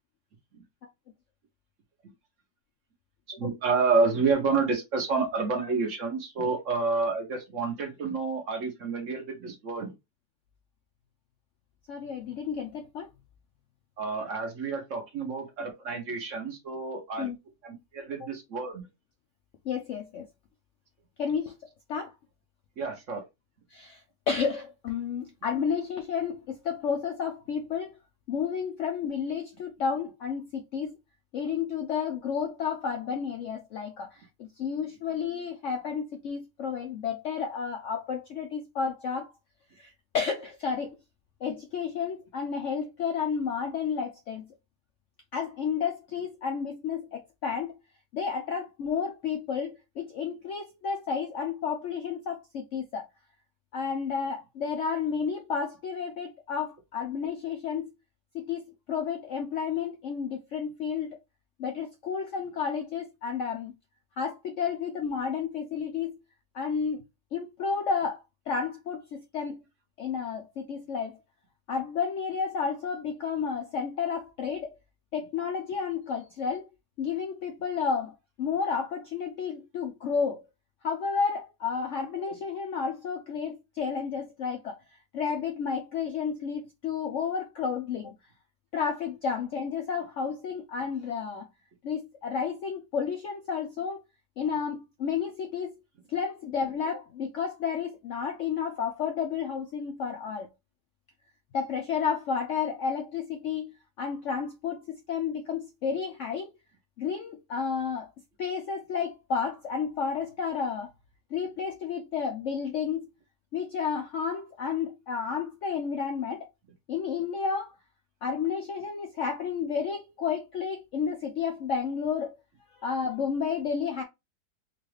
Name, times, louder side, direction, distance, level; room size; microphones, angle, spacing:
voice 1, 3.4-9.9 14.0-17.3 17.6-18.9 22.8-23.2, right 4 dB, 55° right, 1.1 m, -29 dB
voice 2, 11.9-13.1 17.2-17.4 19.7-20.3 21.2-21.5 21.9-22.1 23.7-24.0 24.3-27.9 28.3-31.0 31.3-39.3 39.8-41.0 41.4-44.5 45.3-47.8 48.1-53.0 53.7-57.9 58.3-61.2 61.6-63.7 64.2-66.2 66.5-67.0 67.3-68.2 68.5-69.6 70.0-71.2 71.7-74.7 75.1-76.7 77.0-80.4 80.8-84.8 85.1-88.1 88.7-91.5 91.8-94.0 94.4-95.7 96.1-100.5 101.5-103.7 104.0-106.5 107.0-108.1 108.4-110.9 111.3-113.1 113.5-116.5 116.9-117.7 118.2-122.4 122.7-124.0, left 6 dB, 70° left, 0.7 m, -31 dB
3.9 x 2.4 x 3.2 m
omnidirectional pair, 1.8 m